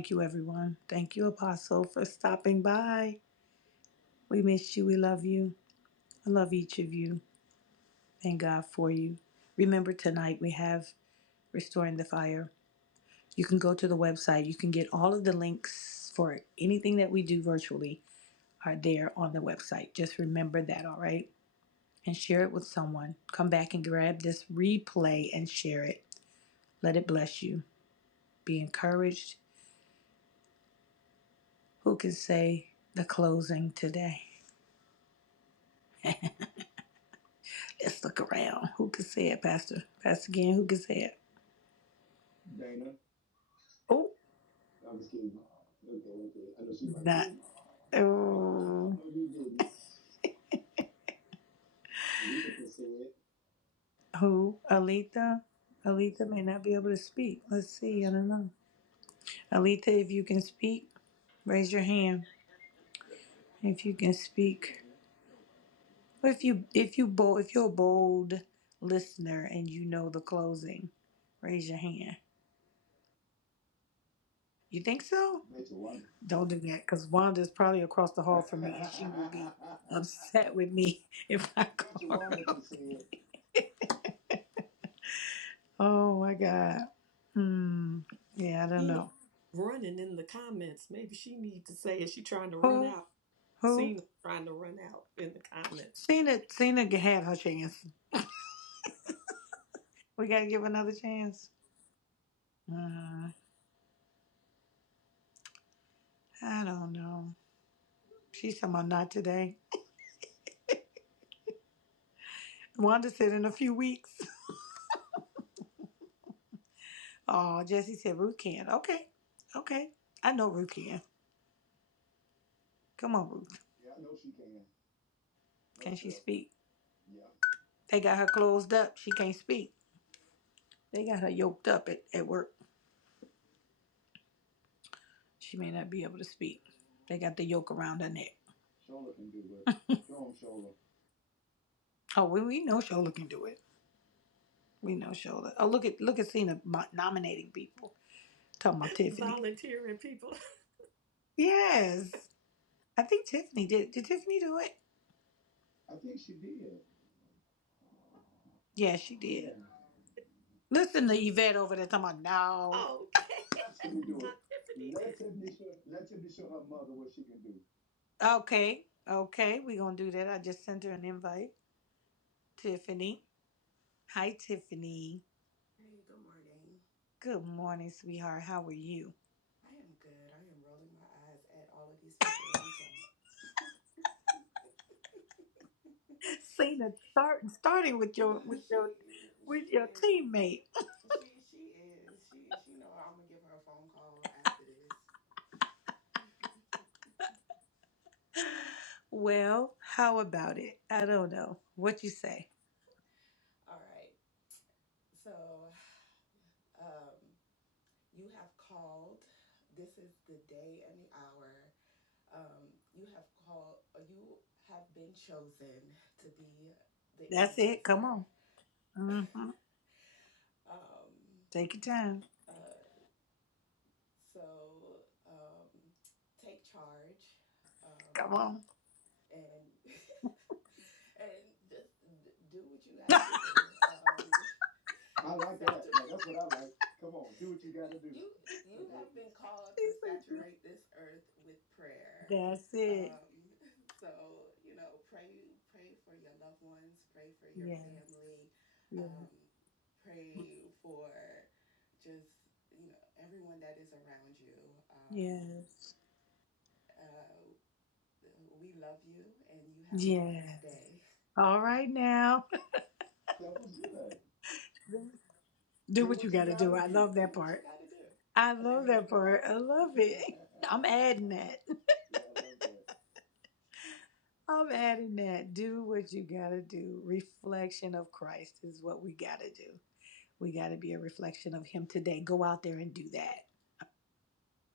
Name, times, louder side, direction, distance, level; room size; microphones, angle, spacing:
voice 1, 0.0-3.1 4.3-5.5 6.3-7.2 8.2-9.2 9.6-10.9 11.5-12.5 13.4-18.0 18.6-21.2 22.0-26.0 26.8-27.6 28.5-29.3 31.8-32.6 32.9-34.3 36.0-36.3 37.4-41.1 43.9-44.1 46.8-47.3 47.9-49.0 50.5-50.9 51.9-52.5 54.1-55.4 55.8-58.5 59.3-60.8 61.5-62.3 63.0-65.0 66.2-68.4 68.8-70.9 71.4-72.2 74.7-75.4 76.2-78.7 79.0-79.5 79.9-81.7 82.1-82.2 83.5-84.0 84.3-84.4 85.0-86.9 87.3-88.0 88.4-89.1 92.6-92.9 93.6-93.9 96.0-97.8 98.1-99.5 100.2-101.3 102.7-103.3 106.4-107.3 108.3-109.5 110.0-110.1 110.7-110.8 112.2-115.2 116.8-119.0 119.5-119.9 120.2-121.0 123.0-123.6 125.9-126.4 127.4-127.6 127.9-129.7 130.9-132.5 135.4-136.6 137.1-138.3 139.7-140.0 142.1-143.6 144.8-147.9 148.6-149.4 151.4-152.1 153.0-154.7 158.8-159.5 160.7-162.8 168.2-171.5 172.6-173.2 174.1-175.2 177.2-179.1 182.2-183.1 186.2-188.9 189.5-191.0 197.2-197.3 198.3-202.4 217.3-218.2 219.0-219.5 221.5-222.3 228.1-228.6 233.1-233.5 234.4-234.5 235.2-235.3 239.8-240.2 242.3-243.1 247.6-247.9 248.9-249.2 255.1-255.6 259.9-260.6 261.4-262.8 264.4-264.5 265.9-267.6 268.4-270.3 270.6-272.0 272.4-272.5 273.7-274.0 274.5-279.8 280.4-283.4, left 6 dB, 90° left, 0.4 m, -31 dB
voice 2, 42.4-43.0 43.6-43.8 44.8-47.4 47.7-47.9 48.3-48.4 48.9-49.7 52.2-53.1 56.1-56.4 58.1-58.3 61.3-61.4 75.5-76.1 78.3-80.5 81.8-83.1 123.8-124.7 125.8-126.2 127.1-127.3 138.9-139.6 140.1-140.7 155.9-156.8 157.2-157.3 157.8-158.8 159.3-160.1 160.5-160.6 163.6-164.3 164.7-167.6 235.2-236.7 237.0-238.2 238.8-239.1 263.4-264.2 265.9-267.1 268.7-269.3 270.1-270.8 272.1-272.8, right 1 dB, 35° left, 1.6 m, -45 dB
voice 3, 89.5-93.0 93.8-95.9 148.8-150.6 162.7-163.4 163.8-163.9 164.2-164.3 164.8-165.1, right 5 dB, 65° right, 0.4 m, -40 dB
voice 4, 175.8-176.9 179.6-183.1 183.4-183.7 184.0-184.1 184.3-184.4 185.1-186.6 187.0-187.1 188.2-190.2 191.0-194.9 196.2-196.3 196.7-197.4 202.2-202.4 203.1-204.1 204.5-204.6 205.1-207.4 208.1-216.8 217.1-218.6 219.1-219.6 219.9-221.5 222.5-223.0 224.2-226.0 226.4-228.4 229.3-234.5 234.9-235.2 235.6-236.0 237.2-237.5 237.8-242.4 242.9-249.5 250.0-252.4 252.7-255.5 257.0-257.6 258.2-261.2 267.2-268.2, left 1 dB, 65° left, 2.2 m, -56 dB
5.0 x 2.8 x 3.4 m
head